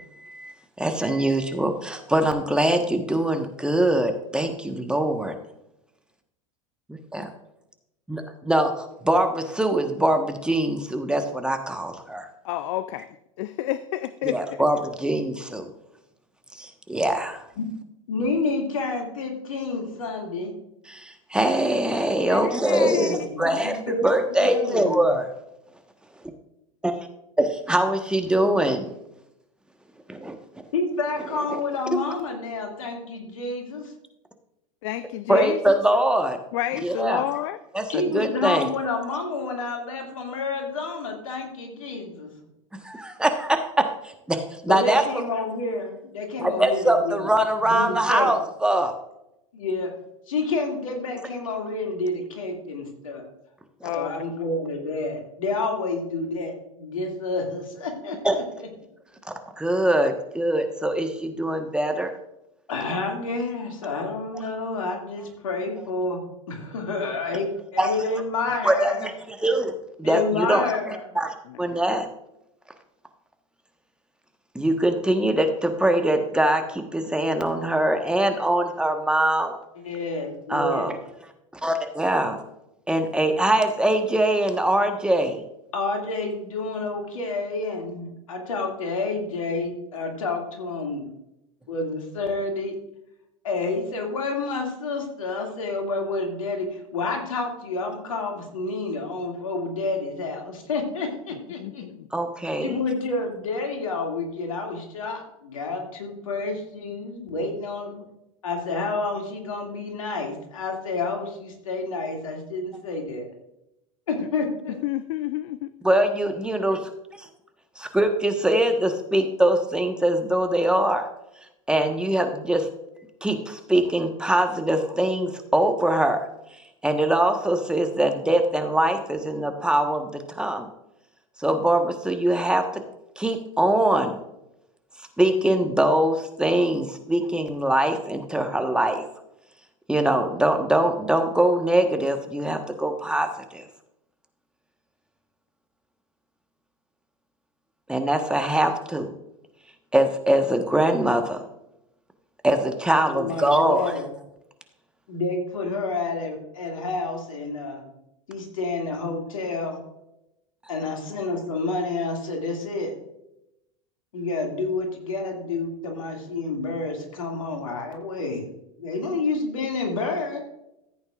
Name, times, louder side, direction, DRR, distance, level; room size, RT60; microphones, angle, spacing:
voice 1, 0.2-0.5 0.8-5.3 6.9-7.3 8.1-12.3 14.2-15.7 16.5-17.4 20.9-23.8 24.0-25.3 26.8-26.9 27.4-28.9 30.1-30.4 31.5-31.6 35.3-36.4 36.8-37.2 37.7-38.7 42.8-45.0 46.4-48.9 53.8-53.9 58.2-58.4 59.2-62.1 67.8-67.9 68.6-69.7 70.0-72.1 74.5-79.5 80.5-80.9 81.6-82.4 82.9-85.4 102.1-102.8 115.8-116.8 117.8-121.1 121.7-122.7 123.2-126.2 126.8-130.7 131.4-132.8 133.2-134.2 135.2-139.0 139.9-143.6 147.9-149.1 149.9-151.4 152.4-153.9, right 1 dB, 5° right, 5 dB, 1.4 m, -23 dB
voice 2, 12.4-14.4 22.3-23.3 34.8-35.8 36.5-37.6 53.8-54.1 70.4-70.7 71.5-71.6 101.6-102.1 114.2-114.3 114.8-115.7, left 14 dB, 65° left, 15 dB, 0.5 m, -30 dB
voice 3, 18.1-20.5 22.9-25.0 30.7-33.9 37.9-42.3 44.7-47.2 47.6-48.3 49.5-49.9 50.3-53.3 53.9-58.7 62.7-66.2 66.5-69.1 70.0-71.0 79.8-81.0 85.7-91.1 91.7-92.8 93.4-101.8 102.6-108.0 108.4-113.3 114.1-114.8 153.1-154.1 155.1-157.8 158.3-159.8 160.7-162.9 164.1-168.5 168.8-170.4, left 3 dB, 80° left, 2 dB, 2.5 m, -29 dB
14.5 x 8.7 x 2.5 m, 0.86 s
hypercardioid pair, 90°, 17 cm